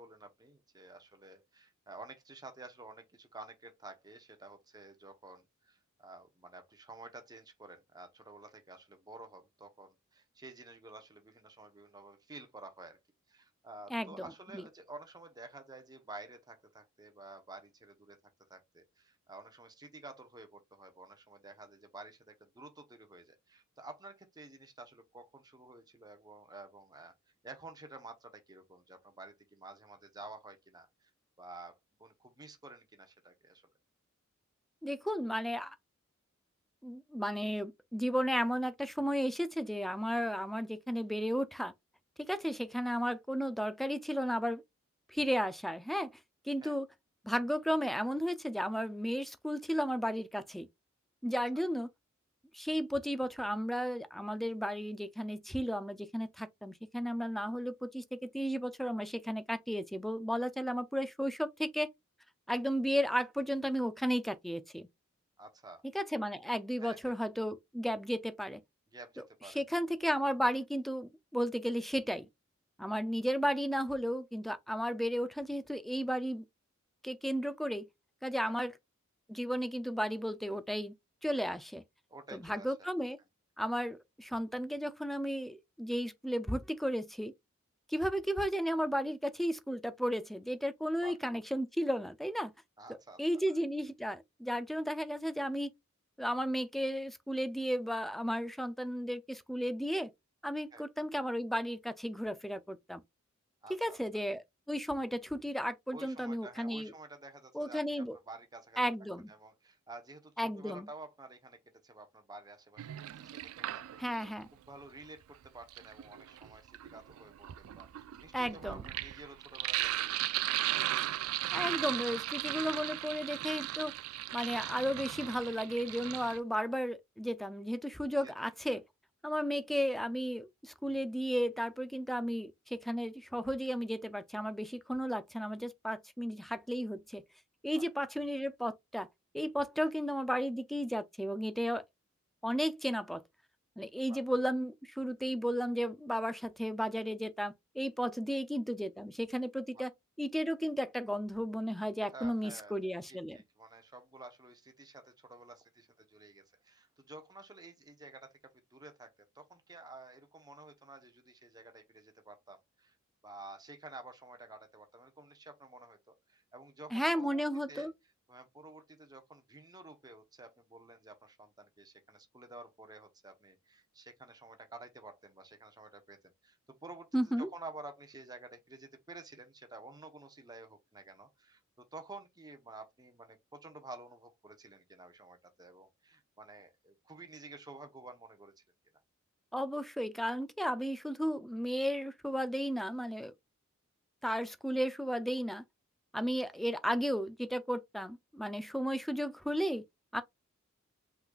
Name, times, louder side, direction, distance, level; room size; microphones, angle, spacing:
voice 1, 0.0-13.0 13.3-18.2 18.5-27.1 27.4-31.1 31.4-33.6 46.6-46.8 65.4-65.8 66.8-67.1 68.9-69.6 78.4-78.6 82.1-82.9 87.9-88.1 91.0-91.2 92.8-93.2 93.5-93.6 100.7-100.8 103.6-104.0 105.9-108.8 109.3-114.0 114.5-121.2 128.2-128.3 128.7-128.8 137.7-137.8 139.8-139.9 144.1-144.2 149.7-149.9 152.1-152.8 153.1-162.9 163.2-167.4 167.7-167.9 168.3-176.2 176.4-177.1 177.4-188.5 196.5-196.6, right 2 dB, 20° right, 0.9 m, -51 dB
voice 2, 13.9-14.3 14.5-14.6 34.8-35.8 36.8-41.7 42.2-44.6 45.1-46.1 46.5-46.9 47.2-50.7 51.2-51.9 52.5-61.9 62.5-64.9 65.9-68.6 69.5-72.3 72.8-76.4 77.0-77.9 78.2-78.7 79.3-80.9 81.2-81.8 82.3-83.2 83.6-87.3 87.9-92.5 93.2-95.7 96.2-100.1 100.4-103.0 103.7-106.9 107.5-108.2 108.8-109.3 110.4-110.9 114.0-114.5 118.3-118.8 121.5-123.9 124.3-128.8 129.2-137.2 137.6-139.1 139.3-141.8 142.4-143.2 143.8-149.9 150.2-153.4 166.9-167.9 177.1-177.5 189.5-193.3 194.2-195.6 196.1-199.8 200.1-200.2, equal, ahead, 0.4 m, -34 dB
Sink (filling or washing), 112.8-114.3 115.5-126.4, right 14 dB, 85° right, 0.3 m, -37 dB
5.6 x 3.9 x 2.3 m
head